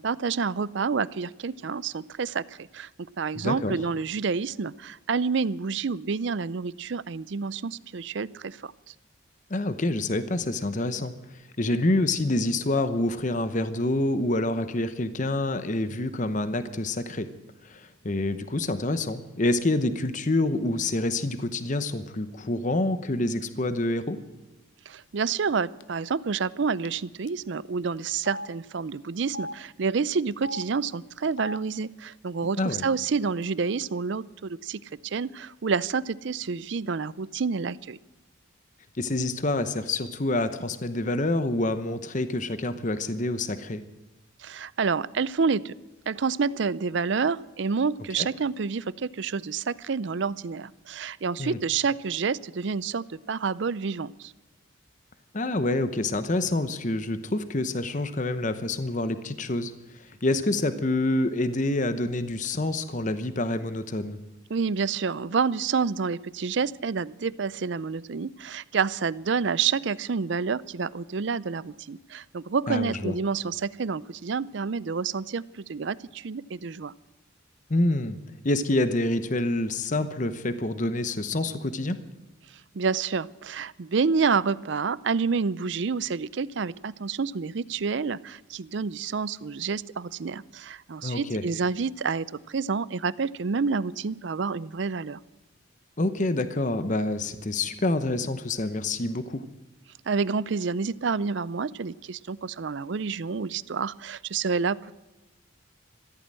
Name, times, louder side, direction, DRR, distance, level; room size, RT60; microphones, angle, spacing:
voice 1, 0.0-2.9 3.2-8.7 24.9-38.0 44.4-45.7 46.1-54.3 64.5-76.9 82.7-95.2 100.1-104.9, right 5 dB, 60° right, 20 dB, 0.5 m, -28 dB
voice 2, 3.4-3.8 9.5-11.1 11.6-17.3 17.6-24.2 32.6-32.8 38.9-43.8 48.2-48.3 51.4-51.6 55.3-64.2 72.7-73.2 77.7-78.2 78.4-82.0 91.0-91.4 96.0-99.4, left 2 dB, 40° left, 11 dB, 0.9 m, -27 dB
Telephone, 25.4-25.5 25.8-26.0 26.8-27.0 27.3-27.4 28.1-28.5 29.2-29.5 30.3-30.6 31.2-31.6 32.4-32.5 32.8-33.5, left 1 dB, 60° left, 0.7 m, -37 dB
14.5 x 13.5 x 7.6 m, 1.0 s
head